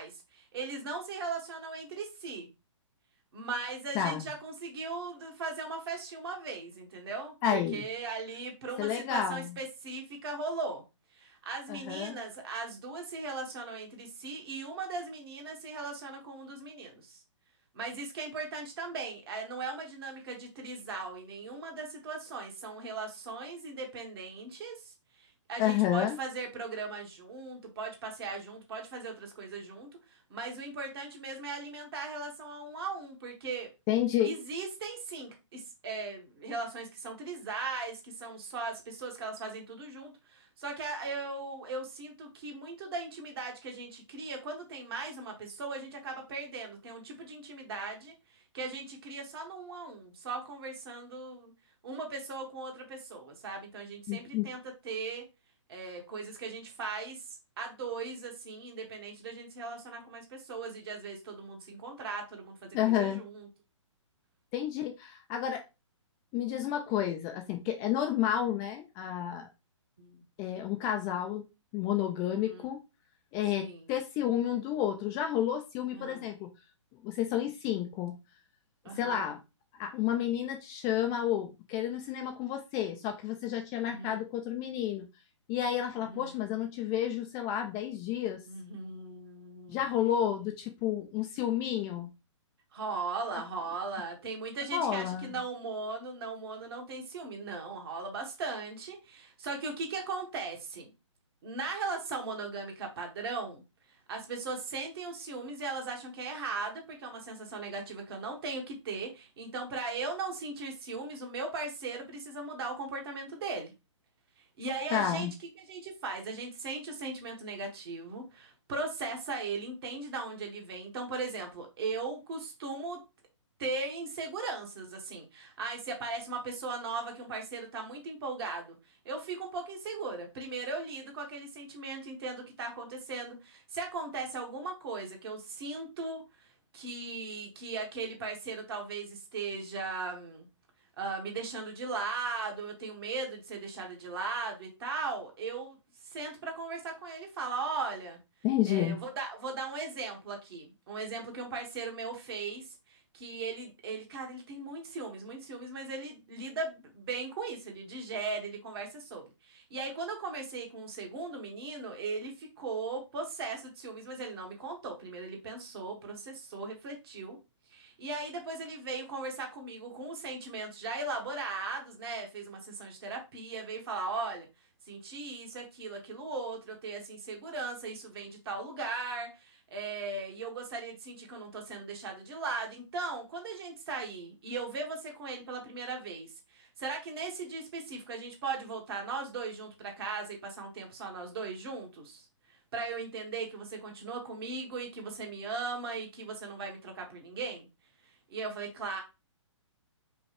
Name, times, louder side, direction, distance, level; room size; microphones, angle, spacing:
voice 1, 0.0-2.5 3.3-10.8 11.1-17.2 17.7-29.9 30.3-33.7 34.2-51.5 51.8-55.3 55.7-57.2 57.6-63.5 70.0-70.2 72.3-72.7 73.5-73.9 75.9-76.2 78.8-79.3 83.8-84.2 86.0-86.3 88.4-89.8 92.7-100.9 101.4-103.6 104.1-113.7 114.6-115.3 115.6-123.0 123.6-128.8 129.0-136.5 136.7-140.5 141.0-145.8 146.1-148.2 148.7-167.4 167.7-174.5 174.9-192.2 192.7-197.7 198.3-199.0, right 3 dB, 50° right, 1.5 m, -38 dB
voice 2, 3.9-4.3 7.4-7.8 8.8-9.5 11.7-12.2 25.6-26.2 33.9-34.3 54.1-54.5 62.7-63.2 64.5-65.6 66.3-69.5 70.4-71.4 71.7-72.8 73.3-76.5 77.0-78.1 79.0-79.4 79.8-85.1 85.5-88.4 89.7-92.1 93.3-93.4 94.7-95.4 114.9-115.3 148.4-149.0, left 10 dB, 20° left, 0.4 m, -31 dB
5.1 x 2.3 x 3.3 m
hypercardioid pair, 135°, 16 cm